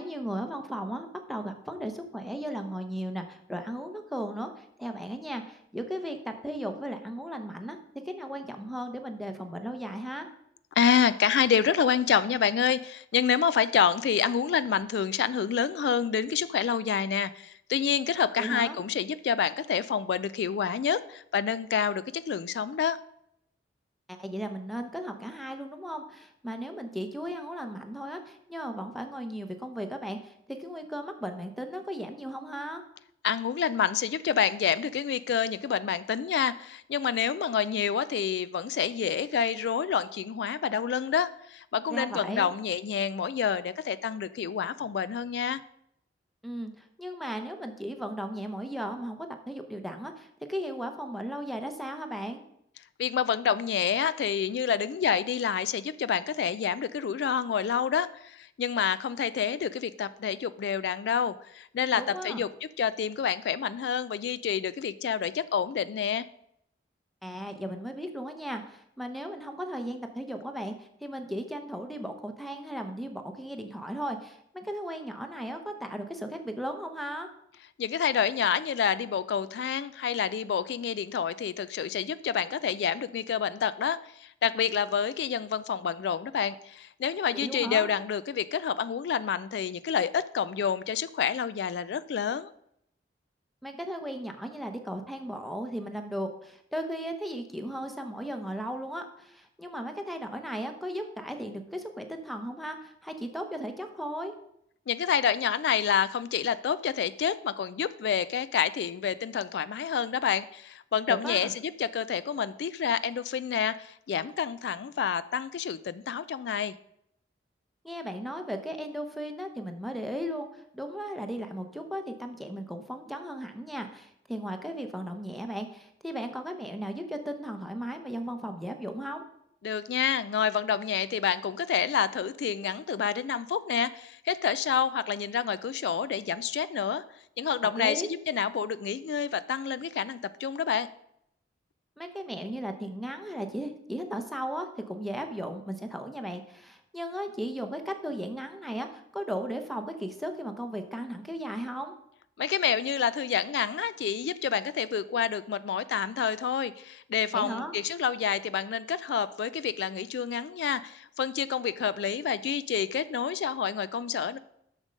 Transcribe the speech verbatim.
Nhiều người ở văn phòng á, bắt đầu gặp vấn đề sức khỏe do là ngồi nhiều nè, rồi ăn uống thất thường nữa. Theo bạn á nha, giữa cái việc tập thể dục với lại ăn uống lành mạnh á, thì cái nào quan trọng hơn để mình đề phòng bệnh lâu dài ha? À, cả hai đều rất là quan trọng nha bạn ơi. Nhưng nếu mà phải chọn thì ăn uống lành mạnh thường sẽ ảnh hưởng lớn hơn đến cái sức khỏe lâu dài nè. Tuy nhiên, kết hợp cả Vậy hai hả? cũng sẽ giúp cho bạn có thể phòng bệnh được hiệu quả nhất và nâng cao được cái chất lượng sống đó. À, vậy là mình nên kết hợp cả hai luôn, đúng không? Mà nếu mình chỉ chú ý ăn uống lành mạnh thôi á, nhưng mà vẫn phải ngồi nhiều vì công việc các bạn, thì cái nguy cơ mắc bệnh mãn tính nó có giảm nhiều không ha? Ăn uống lành mạnh sẽ giúp cho bạn giảm được cái nguy cơ những cái bệnh mãn tính nha. Nhưng mà nếu mà ngồi nhiều á thì vẫn sẽ dễ gây rối loạn chuyển hóa và đau lưng đó. Bạn cũng Ra nên vận vậy. động nhẹ nhàng mỗi giờ để có thể tăng được hiệu quả phòng bệnh hơn nha. Ừm, nhưng mà nếu mình chỉ vận động nhẹ mỗi giờ mà không có tập thể dục đều đặn á, thì cái hiệu quả phòng bệnh lâu dài ra sao hả bạn? Việc mà vận động nhẹ á, thì như là đứng dậy đi lại sẽ giúp cho bạn có thể giảm được cái rủi ro ngồi lâu đó. Nhưng mà không thay thế được cái việc tập thể dục đều đặn đâu. Nên là Đúng tập thể á. dục giúp cho tim của bạn khỏe mạnh hơn và duy trì được cái việc trao đổi chất ổn định nè. À, giờ mình mới biết luôn á nha. Mà nếu mình không có thời gian tập thể dục á bạn, thì mình chỉ tranh thủ đi bộ cầu thang hay là mình đi bộ khi nghe điện thoại thôi. Mấy cái thói quen nhỏ này á, có tạo được cái sự khác biệt lớn không ha? Những cái thay đổi nhỏ như là đi bộ cầu thang hay là đi bộ khi nghe điện thoại thì thực sự sẽ giúp cho bạn có thể giảm được nguy cơ bệnh tật đó. Đặc biệt là với cái dân văn phòng bận rộn đó bạn. Nếu như mà Vậy duy luôn trì hả? đều đặn được cái việc kết hợp ăn uống lành mạnh thì những cái lợi ích cộng dồn cho sức khỏe lâu dài là rất lớn. Mấy cái thói quen nhỏ như là đi cầu thang bộ thì mình làm được, đôi khi á thấy dễ chịu hơn sau mỗi giờ ngồi lâu luôn á. Nhưng mà mấy cái thay đổi này á có giúp cải thiện được cái sức khỏe tinh thần không ha? Hay chỉ tốt cho thể chất thôi? Những cái thay đổi nhỏ này là không chỉ là tốt cho thể chất mà còn giúp về cái cải thiện về tinh thần thoải mái hơn đó bạn. Vận Được động á. nhẹ sẽ giúp cho cơ thể của mình tiết ra endorphin nè, giảm căng thẳng và tăng cái sự tỉnh táo trong ngày. Nghe bạn nói về cái endorphin á thì mình mới để ý luôn. Đúng á là đi lại một chút á thì tâm trạng mình cũng phấn chấn hơn hẳn nha. Thì ngoài cái việc vận động nhẹ bạn, thì bạn còn cái mẹo nào giúp cho tinh thần thoải mái mà dân văn phòng dễ áp dụng không? Được nha, ngoài vận động nhẹ thì bạn cũng có thể là thử thiền ngắn từ ba đến năm phút nè, hít thở sâu hoặc là nhìn ra ngoài cửa sổ để giảm stress nữa. Những hoạt Hợp động này sẽ lý. giúp cho não bộ được nghỉ ngơi và tăng lên cái khả năng tập trung đó bạn. Mấy cái mẹo như là thiền ngắn hay là chỉ chỉ hít thở sâu á, thì cũng dễ áp dụng, mình sẽ thử nha bạn. Nhưng á, chỉ dùng cái cách thư giãn ngắn này á, có đủ để phòng cái kiệt sức khi mà công việc căng thẳng kéo dài không? Mấy cái mẹo như là thư giãn ngắn á, chỉ giúp cho bạn có thể vượt qua được mệt mỏi tạm thời thôi. Đề Vậy phòng hả? kiệt sức lâu dài thì bạn nên kết hợp với cái việc là nghỉ trưa ngắn nha, phân chia công việc hợp lý và duy trì kết nối xã hội ngoài công sở.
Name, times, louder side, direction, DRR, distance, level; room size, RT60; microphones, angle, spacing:
voice 1, 0.0-10.3 18.4-18.8 24.1-32.8 41.9-42.5 46.4-52.4 61.9-62.4 67.2-77.3 87.4-87.9 93.6-104.3 111.1-111.5 117.8-129.2 137.8-138.1 142.0-151.9 157.3-157.7, equal, ahead, 5 dB, 0.8 m, -36 dB
voice 2, 10.8-23.0 33.2-45.6 53.0-62.5 62.8-66.3 77.8-92.5 104.9-116.7 129.6-137.0 137.4-140.9 152.4-164.4, left 8 dB, 70° left, 16 dB, 0.3 m, -28 dB
7.1 x 6.6 x 5.1 m, 0.74 s
head